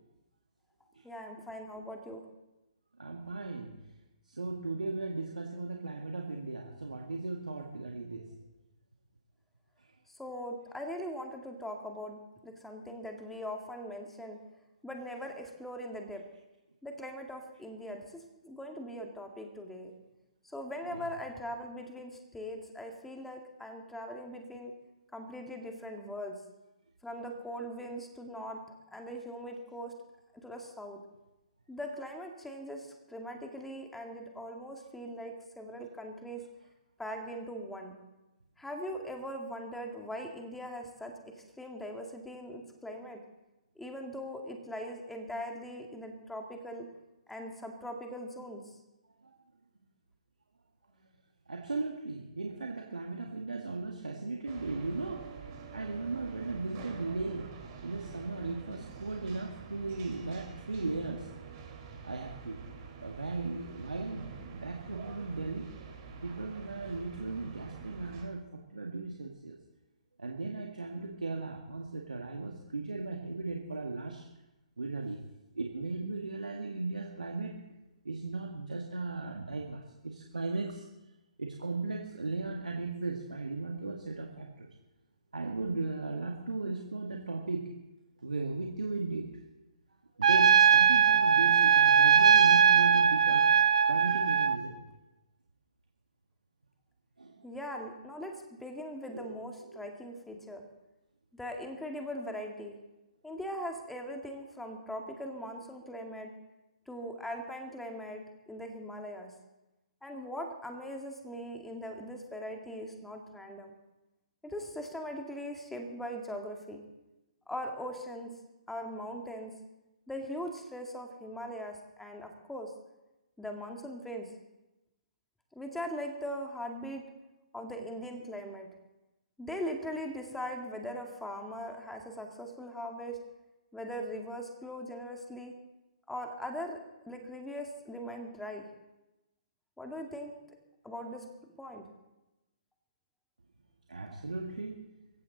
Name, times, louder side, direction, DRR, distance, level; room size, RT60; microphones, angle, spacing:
voice 1, 1.0-2.3 10.1-14.4 14.8-16.3 16.8-18.1 18.4-19.9 20.5-24.7 25.1-26.4 27.0-28.6 28.9-30.0 30.4-31.0 31.7-36.5 37.0-38.0 38.6-43.2 43.8-46.9 47.3-48.7 97.4-100.6 101.3-102.8 103.2-106.3 106.9-109.3 110.0-113.8 114.4-116.8 117.5-118.3 118.7-119.5 120.1-122.7 123.4-124.3 125.6-127.0 127.5-128.7 129.4-133.2 133.7-135.5 136.1-138.7 139.8-140.3 140.8-141.2 141.6-141.9, equal, 5° left, 2 dB, 2.2 m, -40 dB
voice 2, 3.0-3.8 4.3-8.3 20.9-21.0 51.5-55.3 55.7-57.5 57.8-61.3 62.0-62.6 63.0-65.7 66.2-69.6 70.2-74.3 74.8-75.2 75.6-77.6 78.0-80.8 81.4-84.7 85.3-87.7 88.2-89.3 90.2-93.5 93.9-94.8 97.2-97.5 99.1-99.3 99.7-99.9 100.4-100.6 143.9-144.9, right 3 dB, 85° right, 1 dB, 1.9 m, -37 dB
sound 1, 54.5-68.3, right 6 dB, 35° right, 4.7 m, -47 dB
Trumpet, 90.2-94.6, right 7 dB, 65° right, 1.9 m, -21 dB
22.0 x 16.0 x 4.1 m, 0.99 s
figure-of-eight pair, 135°, 4 cm